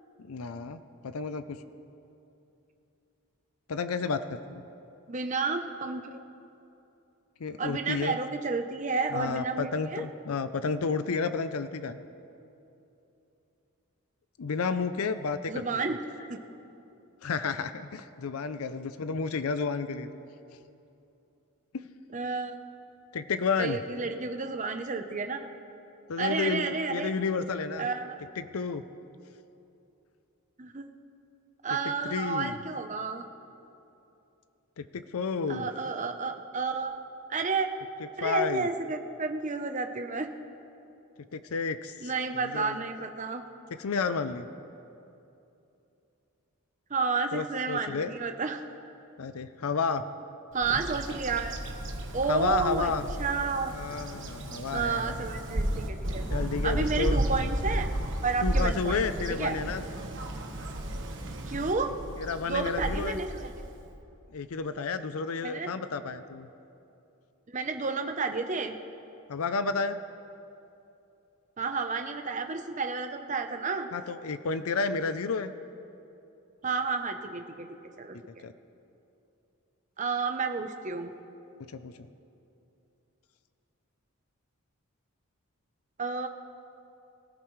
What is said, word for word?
ना, पतंग मतलब कुछ, पतंग कैसे बात करती है? बिना पंखे कि और बिना उड़ती है? पैरों के चलती है और हाँ बिना पंखों पतंग के। तो, हाँ पतंग तो उड़ती है ना, पतंग चलती का है? बिना मुंह के बातें करती जुबान। है। जुबान कैसे, उसमें तो मुंह चाहिए ना जुबान के लिए तो। अ, टिक टिक वन। कई लड़कियों की तो जुबान ही चलती है ना। तो ये अरे तो अरे अरे ये अरे। तो यूनिवर्सल है ना। अ, टिक टिक टू। अ, टिक टिक थ्री। और क्या होगा? टिक टिक अ, फोर। अ, अ, अ, अ, अरे टिक टिक अरे ऐसे फाइव। ऐसे करके कंफ्यूज हो जाती हूँ मैं। टिक टिक सिक्स। नहीं ये पता, नहीं पता। सिक्स में हार मान ली? हाँ, सोच सिक्स में सोच मान ली, ले। नहीं पता। अरे हवा। हाँ, सोच ली यार। हवा ओ हवा। अच्छा। हाँ हवा है हाँ, यार। समझ गई, ठीक है ठीक है। चल ठीक है, अभी मेरे स्कोर। टू पॉइंट्स हैं और टू आपके कहाँ से वन हुए? पॉइंट है, तेरे ठीक है। वन है ना। क्यों? तेरा वन है, दो मेरा बता दिए जीरो है। मैंने मैंने एक ही तो बताया, दूसरा तो ये मैंने कहाँ बता पाया तूने? मैंने दोनों बता दिए थे। हवा कहाँ बताया? हाँ, हवा नहीं बताया, पर इससे पहले वाला तो बताया था ना। हाँ तो एक पॉइंट तेरा है, मेरा जीरो है। हाँ हाँ हाँ, ठीक है ठीक है ठीक है, चलो ठीक है ठीक है। चल। आ, मैं पूछती हूँ। पूछो पूछो। अ,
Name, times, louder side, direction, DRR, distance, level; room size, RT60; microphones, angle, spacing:
voice 1, 0.2-1.6 3.7-4.6 7.4-8.2 9.1-12.0 14.4-15.6 17.2-20.1 23.1-23.8 26.1-27.9 28.4-28.8 31.7-32.6 34.8-35.7 38.2-38.7 41.3-42.8 43.8-44.5 47.3-48.1 49.2-50.0 52.3-53.1 53.7-55.2 56.3-57.2 58.4-59.8 62.2-63.2 64.3-66.5 69.3-70.0 73.9-75.5 78.4-78.5 81.7-81.9, left 5 dB, 75° left, 11 dB, 0.5 m, -31 dB
voice 2, 5.1-6.2 7.6-10.0 15.4-16.0 16.3-16.4 22.1-22.6 23.6-25.5 26.2-27.1 27.8-28.1 30.6-30.9 31.6-33.3 35.5-37.0 37.3-37.7 38.2-40.3 42.0-43.4 46.9-48.6 50.5-51.5 52.1-52.9 53.2-53.7 54.7-56.2 56.6-57.9 58.2-59.0 59.4-59.6 61.5-62.0 62.4-63.5 65.4-65.7 67.5-68.8 71.6-73.9 76.6-77.7 78.0-78.2 80.0-81.1 86.0-86.3, right 4 dB, 35° right, 6 dB, 0.7 m, -31 dB
Bird vocalization bird call bird song, 50.6-63.9, right 1 dB, 55° right, 1.3 m, -33 dB
24.0 x 14.5 x 3.2 m, 2.8 s
head